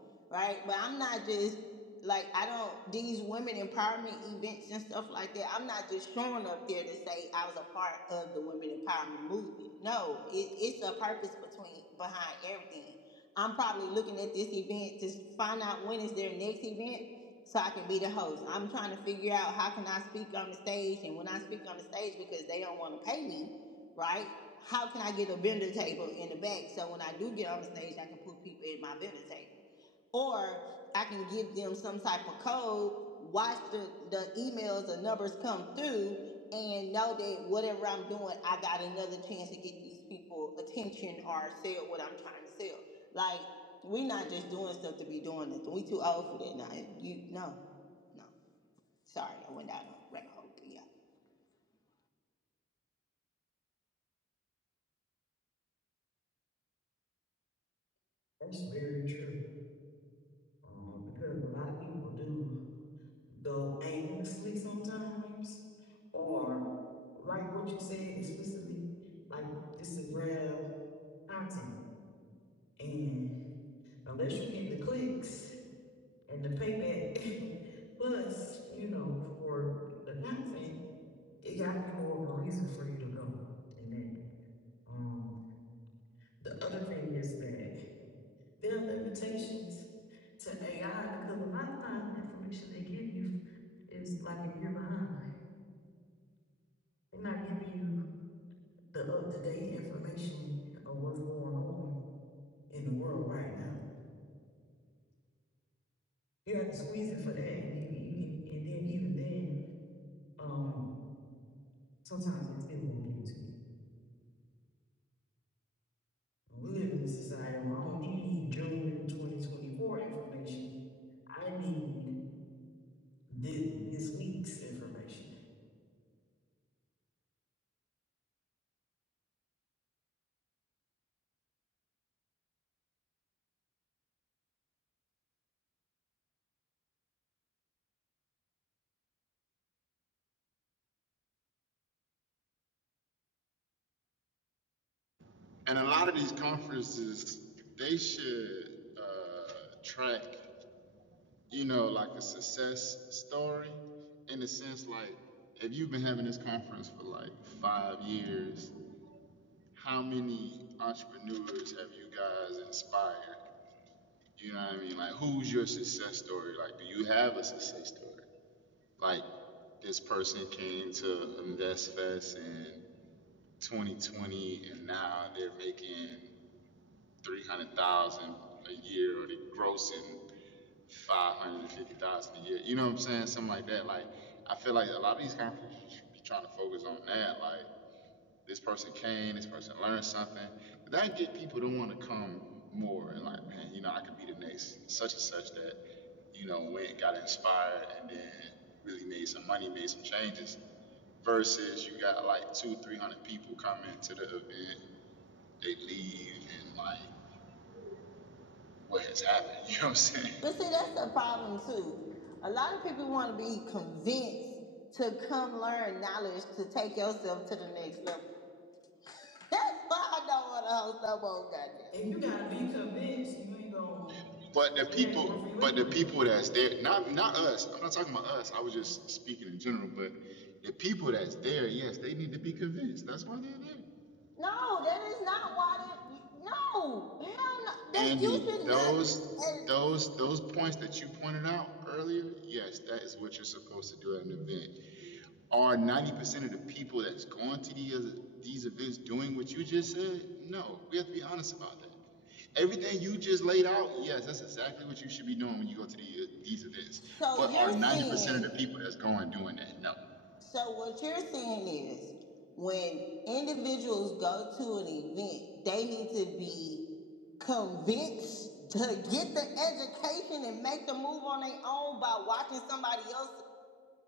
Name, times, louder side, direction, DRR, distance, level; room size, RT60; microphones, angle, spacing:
voice 1, 0.3-1.6 2.0-12.9 13.4-17.0 17.5-23.5 24.0-29.5 30.1-30.6 30.9-32.9 33.2-36.2 36.5-42.8 43.1-43.4 43.8-47.6 48.1-48.3 49.1-50.8 210.4-212.0 212.4-214.4 214.9-218.2 219.0-221.9 234.4-239.1 239.4-239.7 257.0-258.5 260.4-262.1 262.6-266.8 267.4-273.4, left 2 dB, 20° left, 5 dB, 1.6 m, -37 dB
voice 2, 58.4-59.4 60.6-62.6 63.4-66.7 67.2-68.8 69.3-70.7 71.3-71.7 72.8-73.4 73.9-75.6 76.3-79.7 80.0-80.8 81.4-83.3 83.7-84.1 84.9-85.3 86.4-87.9 88.6-93.6 93.9-95.4 97.1-98.0 98.9-102.0 102.7-103.8 106.5-109.6 110.4-111.0 112.0-113.6 116.5-120.8 121.3-122.2 123.3-125.4 221.9-224.2 224.9-225.9, left 1 dB, 60° left, 4 dB, 6.1 m, -39 dB
voice 3, 145.2-147.4 147.8-150.4 151.5-153.8 154.3-155.1 155.6-159.3 159.8-163.4 164.4-168.2 169.0-169.2 169.8-172.9 173.6-176.3 177.2-180.6 180.9-187.7 188.5-196.0 196.3-210.4 224.1-225.3 225.6-233.8 237.9-239.2 239.7-260.3, right 3 dB, 65° right, 11 dB, 1.2 m, -35 dB
27.0 x 18.5 x 8.6 m, 2.1 s
head